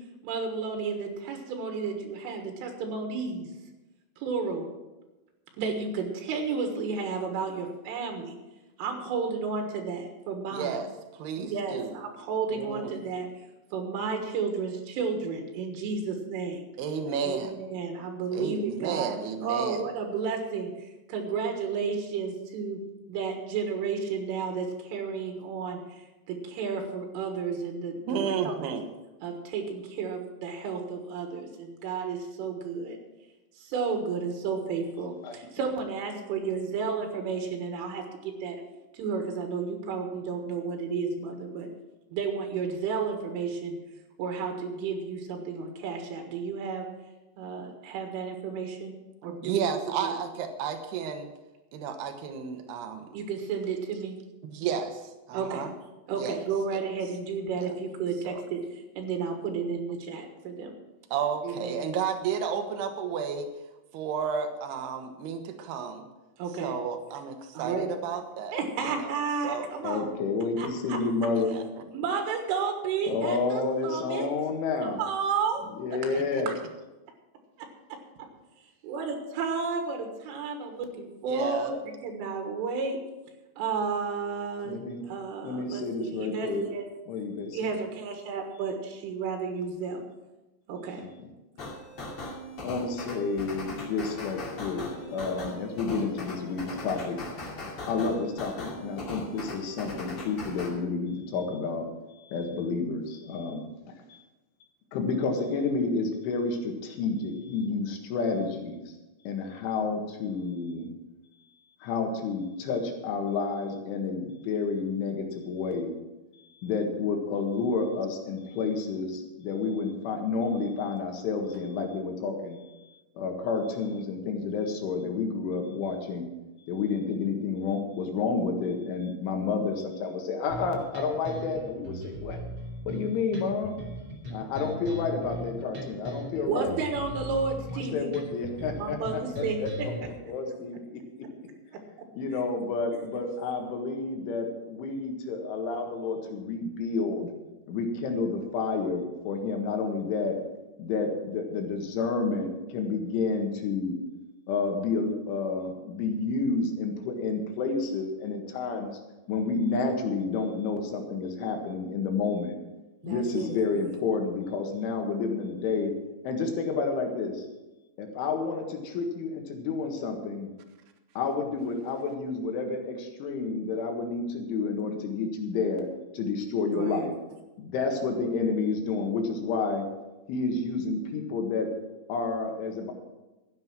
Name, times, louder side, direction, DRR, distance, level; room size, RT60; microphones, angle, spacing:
voice 1, 0.2-3.5 4.2-4.7 5.6-8.3 8.8-10.8 11.4-13.3 13.7-16.6 17.2-19.2 19.4-22.8 23.1-28.6 29.2-33.0 33.6-38.6 38.9-41.7 42.1-43.8 44.2-46.9 47.4-49.0 49.2-49.7 50.0-50.1 53.1-54.2 55.3-55.7 56.1-60.7 61.4-61.8 66.4-66.8 67.6-67.9 68.5-70.1 70.6-71.0 71.9-74.3 74.8-75.6 75.9-76.0 77.6-78.0 78.8-83.0 83.6-84.8 85.0-86.8 87.5-90.0 90.7-91.0 136.5-138.1 138.8-139.6 143.1-143.3 163.0-163.5 176.7-177.1, right 5 dB, 85° right, 4 dB, 4.0 m, -32 dB
voice 2, 10.5-10.9 11.2-11.9 12.5-13.0 16.8-17.5 18.3-19.8 28.1-28.9 49.2-51.3 51.7-53.2 54.4-55.0 55.3-55.7 56.2-56.4 56.7-56.9 57.6-57.7 58.2-58.4 61.1-63.5 63.9-66.0 66.6-69.1 69.4-69.7 71.4-71.6 76.4-76.5 81.3-81.8, right 7 dB, 70° right, 6 dB, 2.8 m, -32 dB
voice 3, 69.8-71.6 73.1-75.0 75.8-76.5 84.6-85.1 85.4-86.7 87.1-87.7 91.0-91.1 92.6-97.2 97.9-101.9 102.2-103.6 104.1-104.2 104.9-108.9 109.3-110.9 111.8-115.9 116.6-122.7 123.2-126.3 126.7-132.4 132.9-133.8 134.3-136.8 137.9-141.3 142.1-147.3 147.7-150.4 150.8-154.0 154.5-159.0 159.3-162.5 163.0-165.9 166.2-167.5 168.0-170.5 171.2-175.9 176.1-177.1 177.6-179.9 180.3-181.7 182.1-182.9, left 4 dB, 75° left, 3 dB, 4.1 m, -30 dB
block wave, 91.6-100.7, left 2 dB, 35° left, 2.7 m, -39 dB
sound 1, 130.5-140.1, left 1 dB, 30° right, 2.2 m, -38 dB
13.5 x 9.5 x 6.1 m, 1.1 s
omnidirectional pair, 5.6 m